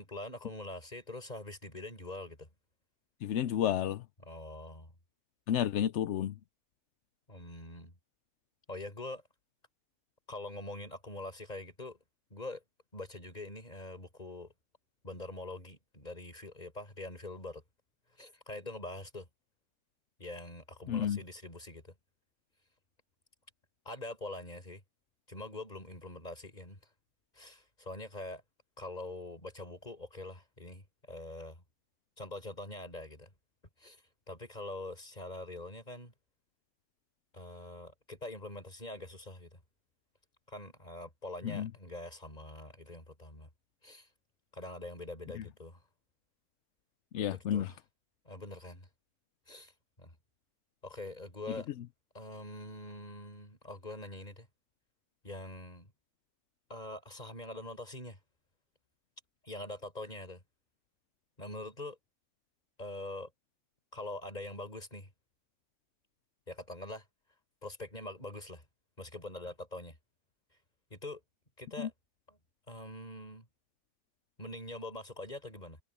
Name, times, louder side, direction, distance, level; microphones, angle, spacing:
voice 1, 0.0-2.5 4.2-4.9 7.3-8.0 8.7-9.2 10.3-12.0 12.3-12.6 12.9-14.5 15.0-17.6 18.1-19.3 20.2-21.9 23.8-24.8 25.3-26.8 27.3-28.4 28.8-31.6 32.2-33.3 33.8-36.1 37.3-39.6 40.5-43.5 43.8-44.1 44.5-45.8 47.2-47.8 48.2-48.9 49.5-49.7 50.0-50.2 50.8-51.7 52.1-54.5 55.2-55.9 56.7-58.2 59.4-60.4 61.4-62.0 62.8-63.3 63.9-65.1 66.5-67.1 67.6-68.6 69.0-70.0 70.9-71.2 71.6-71.9 72.3-72.4 72.7-73.5 74.4-75.8, left 2 dB, 25° left, 4.4 m, -44 dB
voice 2, 3.2-4.0 5.5-6.3 20.9-21.2 41.4-41.7 45.4-45.5 47.1-47.7 71.8-71.9, left 10 dB, 65° left, 0.8 m, -31 dB
omnidirectional pair, 1.6 m